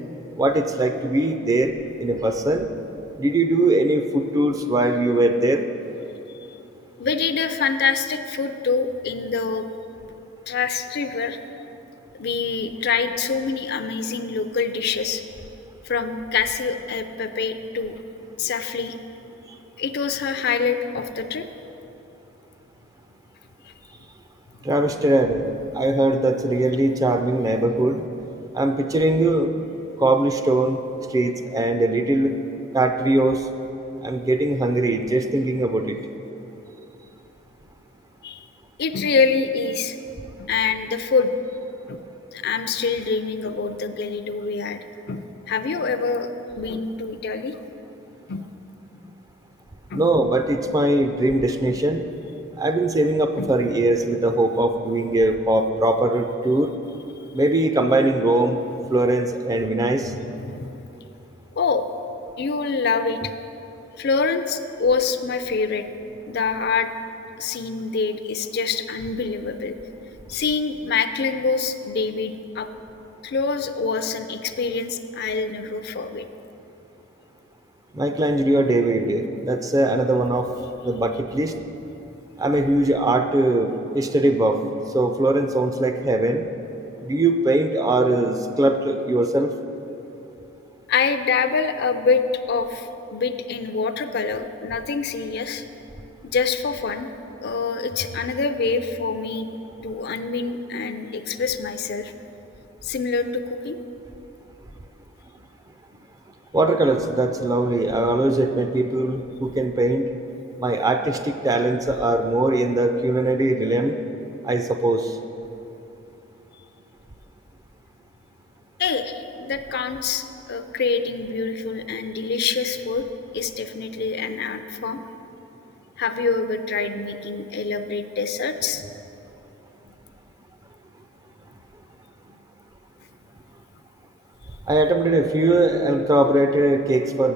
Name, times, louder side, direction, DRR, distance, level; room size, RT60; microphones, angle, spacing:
voice 1, 0.4-1.7 2.0-2.7 3.2-5.6 24.6-25.5 25.7-28.0 28.5-29.5 30.0-30.8 31.1-32.3 32.7-33.4 34.0-36.0 49.9-52.0 52.6-56.7 57.3-58.6 58.9-60.1 77.9-80.5 80.8-81.5 82.4-84.6 84.9-86.4 87.0-89.5 106.5-110.1 110.6-114.0 114.4-115.1 134.7-137.3, right 2 dB, 15° right, 7 dB, 0.3 m, -21 dB
voice 2, 7.0-9.7 10.5-11.4 12.2-15.2 15.8-18.0 18.4-19.0 19.8-21.5 38.2-38.4 38.8-40.0 40.4-41.3 41.9-42.0 42.3-46.3 46.6-47.6 48.3-48.5 49.9-50.0 51.7-51.8 53.4-53.5 60.1-60.9 61.6-61.9 62.4-63.3 64.0-66.9 67.4-69.8 70.3-72.7 73.2-76.3 90.9-92.2 92.5-95.7 96.2-97.1 97.4-99.5 99.8-102.1 102.8-103.8 118.8-123.1 123.3-125.0 126.0-128.9, left 5 dB, 55° left, 10 dB, 0.4 m, -25 dB
7.8 x 6.7 x 7.0 m, 2.9 s
head